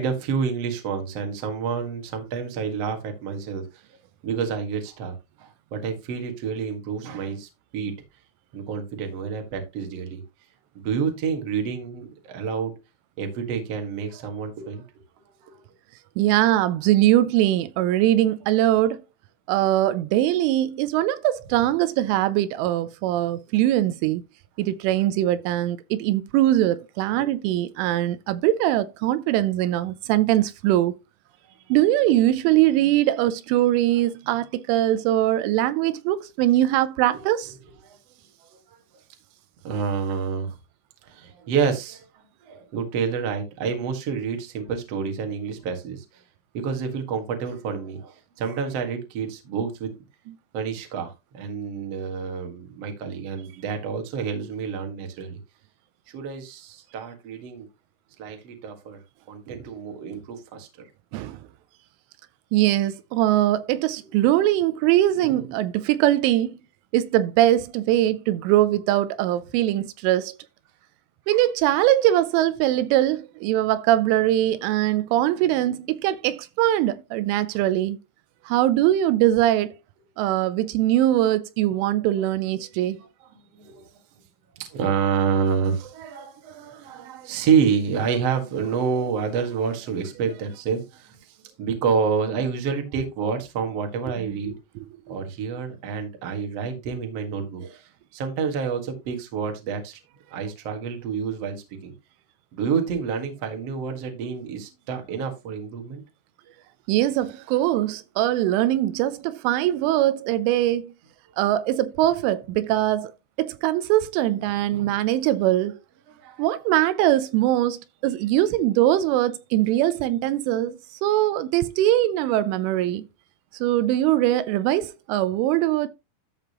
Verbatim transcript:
a few English words, and someone sometimes I laugh at myself because I get stuck. But I feel it really improves my speed and confidence when I practice daily. Do you think reading aloud every day can make someone fluent? Yeah, absolutely. Reading aloud uh, daily is one of the strongest habit of uh, fluency. It trains your tongue, it improves your clarity, and a bit of confidence in a sentence flow. Do you usually read uh, stories, articles, or language books when you have practice? Uh, yes, you tell the right. I mostly read simple stories and English passages because they feel comfortable for me. Sometimes I read kids' books with Kanishka and uh, my colleague, and that also helps me learn naturally. Should I start reading slightly tougher content to mo- improve faster? Yes, uh, it is slowly increasing uh, difficulty is the best way to grow without uh, feeling stressed. When you challenge yourself a little, your vocabulary and confidence, it can expand uh, naturally. How do you decide uh, which new words you want to learn each day? Uh, See, I have no other words to expect that same because I usually take words from whatever I read or hear and I write them in my notebook. Sometimes I also pick words that s- I struggle to use while speaking. Do you think learning five new words a day is tou- enough for improvement? Yes, of course. Uh, learning just five words a day uh, is a perfect because it's consistent and manageable. What matters most is using those words in real sentences so they stay in our memory. So, do you re- revise a old word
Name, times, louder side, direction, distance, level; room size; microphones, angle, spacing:
voice 1, 0.0-3.6 4.2-7.9 8.5-10.2 10.7-12.7 13.2-14.8 15.5-15.6 27.2-27.3 37.1-37.2 37.8-38.8 39.6-40.6 41.0-46.0 46.5-49.9 50.5-55.4 56.1-57.7 58.2-59.0 59.3-60.7 71.3-71.4 81.7-81.8 82.2-82.3 82.7-83.1 83.5-83.9 84.5-94.5 95.1-100.0 100.3-101.9 102.5-106.0 116.1-116.4, right 6 dB, 60° right, 1.6 m, -28 dB
voice 2, 16.2-19.0 19.5-24.2 24.6-30.9 31.7-37.5 61.1-61.4 62.5-66.6 66.9-70.3 71.3-78.0 78.5-79.7 80.2-83.0 94.2-94.4 106.9-110.9 111.4-113.1 113.4-115.8 116.4-123.1 123.5-125.9, right 14 dB, 85° right, 3.0 m, -22 dB
13.0 x 5.2 x 3.0 m
omnidirectional pair, 5.7 m